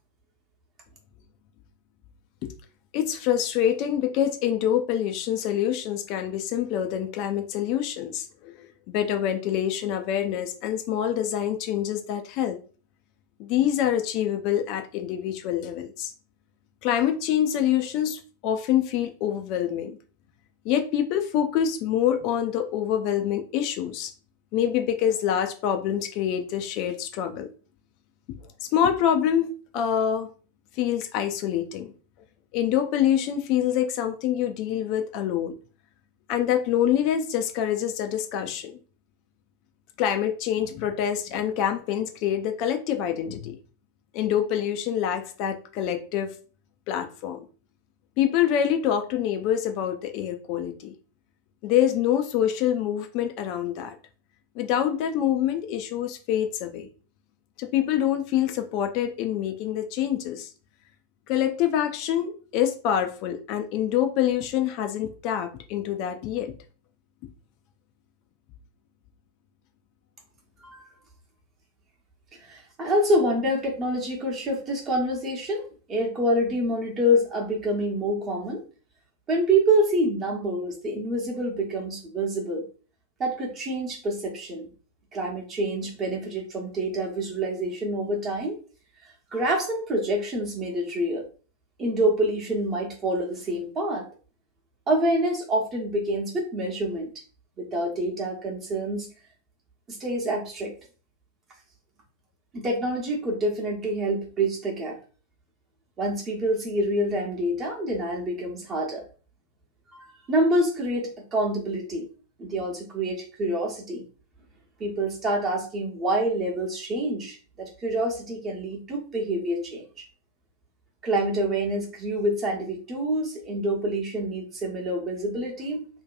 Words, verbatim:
It's frustrating because indoor pollution solutions can be simpler than climate solutions. Better ventilation awareness and small design changes that help. These are achievable at individual levels. Climate change solutions often feel overwhelming, yet people focus more on the overwhelming issues, maybe because large problems create the shared struggle. Small problem uh, feels isolating. Indoor pollution feels like something you deal with alone, and that loneliness discourages the discussion. Climate change protests and campaigns create the collective identity. Indoor pollution lacks that collective platform. People rarely talk to neighbors about the air quality. There is no social movement around that. Without that movement, issues fades away. So people don't feel supported in making the changes. Collective action is powerful and indoor pollution hasn't tapped into that yet. I also wonder if technology could shift this conversation. Air quality monitors are becoming more common. When people see numbers, the invisible becomes visible. That could change perception. Climate change benefited from data visualization over time. Graphs and projections made it real. Indoor pollution might follow the same path. Awareness often begins with measurement. Without data, concerns stays abstract. Technology could definitely help bridge the gap. Once people see real time data, denial becomes harder. Numbers create accountability, they also create curiosity. People start asking why levels change. That curiosity can lead to behavior change. Climate awareness grew with scientific tools, indoor pollution needs similar visibility.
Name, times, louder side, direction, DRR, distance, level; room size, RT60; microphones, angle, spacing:
voice 1, 2.9-12.6 13.4-16.1 16.8-20.0 20.6-24.1 24.5-27.5 28.7-30.3 30.8-31.9 32.5-35.5 36.3-38.7 40.0-43.6 44.1-46.3 46.9-47.5 48.2-50.9 51.6-54.0 54.6-56.9 57.6-60.5 61.3-66.5, left 10 dB, 45° left, 6 dB, 0.3 m, -26 dB
voice 2, 72.4-78.6 79.3-82.7 83.2-84.7 85.1-88.6 89.3-91.2 91.8-94.1 94.9-97.1 97.6-99.1 99.9-100.7 102.5-105.0 106.0-109.0 109.9-112.1 112.4-114.0 114.8-119.8 121.0-125.9, right 1 dB, 25° right, 0 dB, 0.9 m, -27 dB
2.6 x 2.2 x 2.5 m, 0.37 s
figure-of-eight pair, 90°, 0 cm